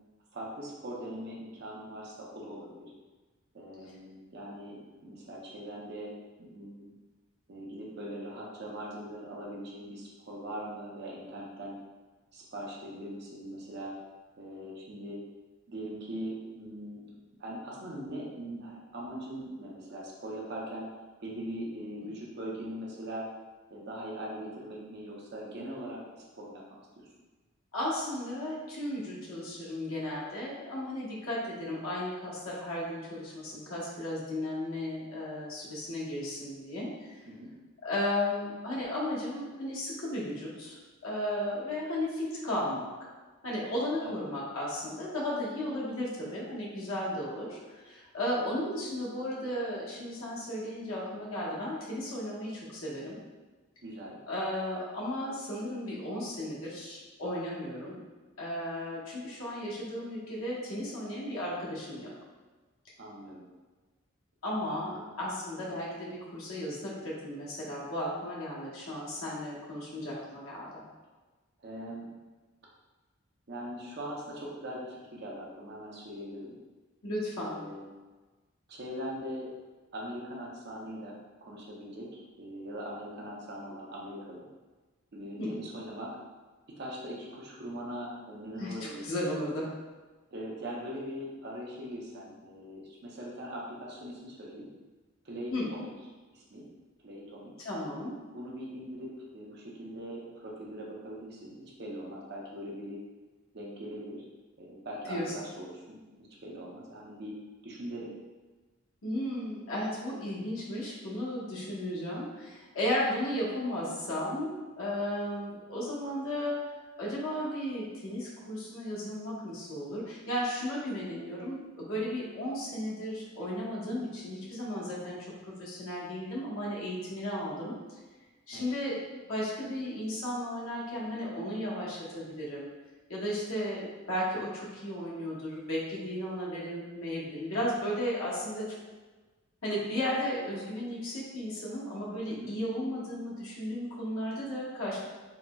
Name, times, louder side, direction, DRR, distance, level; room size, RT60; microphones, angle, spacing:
voice 1, 0.3-2.9 3.5-6.9 7.5-11.8 12.3-14.0 14.4-15.2 15.7-20.9 21.2-23.3 23.7-26.6 27.0-27.1 37.3-37.5 44.0-44.2 53.8-54.2 63.0-63.4 64.9-65.1 71.6-72.1 73.5-76.5 77.4-77.9 78.7-79.5 79.9-84.5 85.1-86.2 86.8-89.1 90.3-94.7 95.2-95.9 96.3-96.6 97.0-97.5 98.3-103.0 103.5-104.2 104.6-107.4 107.6-108.1 128.5-128.7 142.3-142.5, equal, 50° right, -4 dB, 0.6 m, -41 dB
voice 2, 27.7-36.9 37.8-43.1 43.4-53.2 54.3-58.0 58.4-62.1 64.4-70.8 77.0-77.6 85.4-85.5 88.6-89.7 95.5-95.7 97.6-98.1 105.1-105.3 109.0-116.6 117.0-128.0 128.5-129.0 129.3-132.7 133.1-138.7 139.6-145.0, left 1 dB, 80° left, -6 dB, 0.9 m, -35 dB
3.8 x 2.0 x 2.2 m, 1.3 s
head